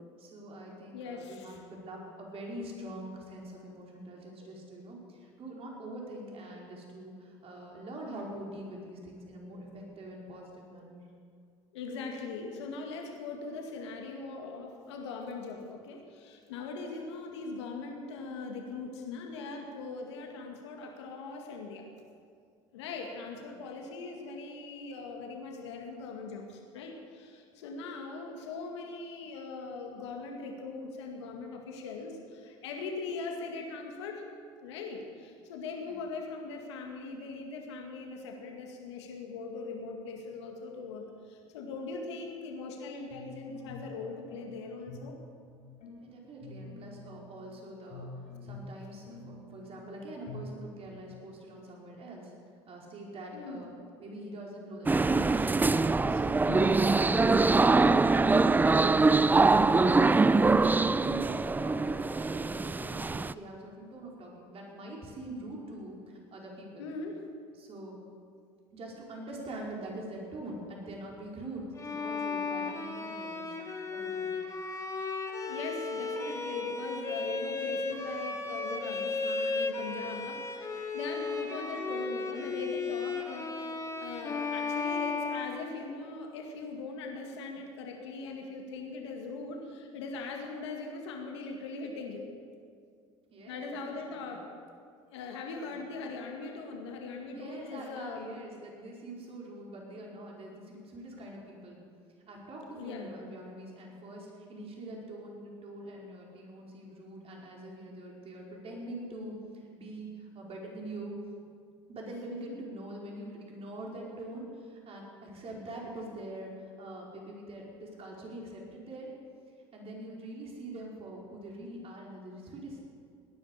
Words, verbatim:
So I think uh, you have to Yes. develop a very strong sense of emotional intelligence, just to you know to not overthink, and just to uh, learn how to deal with these things in a more effective and positive manner. Exactly. So now let's go to the scenario of a government job. Okay. Nowadays, you know these government uh, recruits, na they are uh, they are transferred across India. Right. Transfer policy is very uh, very much there in government jobs. Right. So now so many uh, government recruits and government officials every three years they get transferred. Right. So they move away from their family. They leave their family in a separate destination, go to remote places also to work. So don't you think emotional intelligence has a role to play there also? Yeah, definitely, and plus uh, also the sometimes, uh, for, for example, again, a person from Kerala is posted on somewhere else, uh, state that uh, maybe he doesn't know the language or something. So Please uh, step aside and let the customers off the train first. they have a certain tone of talking that might seem rude to other people. So just to understand that that is their tone and they're not being rude, is also required emotional intelligence. What do you think? Yes, definitely. Because uh, you know places like uh, you know Rajasthan and Punjab, they are known for their tone. You know the way they talk. Uh, uh, actually, it's as if you know if you don't understand it correctly and if you think it is rude, it is as rude as you know somebody literally hitting you. That is Yes, how they talk. exactly. Uh, have you heard the Haryanvi tone? The Haryanvi tone Yes, I is have. uh, Yes, that they seem so rude, but they are not. They're the sweet, sweetest kind of people. I've talked to a few yeah. Haryan- Haryanvis, and first, initially, that tone, tone and uh, tone seemed rude, and as if you know they're they are pretending to be uh, better than you. But then, when you get to know, when you ignore that tone and accept that it is there, uh, may- maybe that it is culturally accepted there, and then you really see them for who they really are, and they're the sweetest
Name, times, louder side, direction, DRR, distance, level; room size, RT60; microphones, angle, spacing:
voice 1, 0.2-11.0 23.4-23.6 35.8-36.0 46.0-48.1 48.4-52.3 52.7-53.7 54.0-55.5 56.1-66.9 67.6-67.9 68.7-73.5 73.9-74.3 93.3-94.4 95.6-95.8 97.3-101.8 102.3-111.2 111.9-119.1 119.7-122.8, right 1 dB, 45° right, -2 dB, 4.8 m, -44 dB
voice 2, 0.9-1.6 10.7-10.8 11.7-21.9 22.7-34.2 34.6-45.2 53.3-53.7 56.5-56.8 66.8-67.2 75.4-92.3 93.5-94.5 95.1-98.3 98.7-98.8 102.8-103.1, left 4 dB, 85° left, 2 dB, 2.1 m, -40 dB
sound 1, 43.1-43.9 44.3-45.1 45.5-46.0 46.4-47.6 47.9-48.8 49.0-49.8 50.3-50.6 50.8-50.9, left 2 dB, 65° left, 5.4 m, -46 dB
sound 2, 54.9-63.3, right 3 dB, 15° right, 0.4 m, -24 dB
Bowed string instrument, 71.8-86.1, left 4 dB, 20° left, 2.5 m, -35 dB
18.0 x 10.5 x 6.8 m, 2.2 s
hypercardioid pair, 80°, 14 cm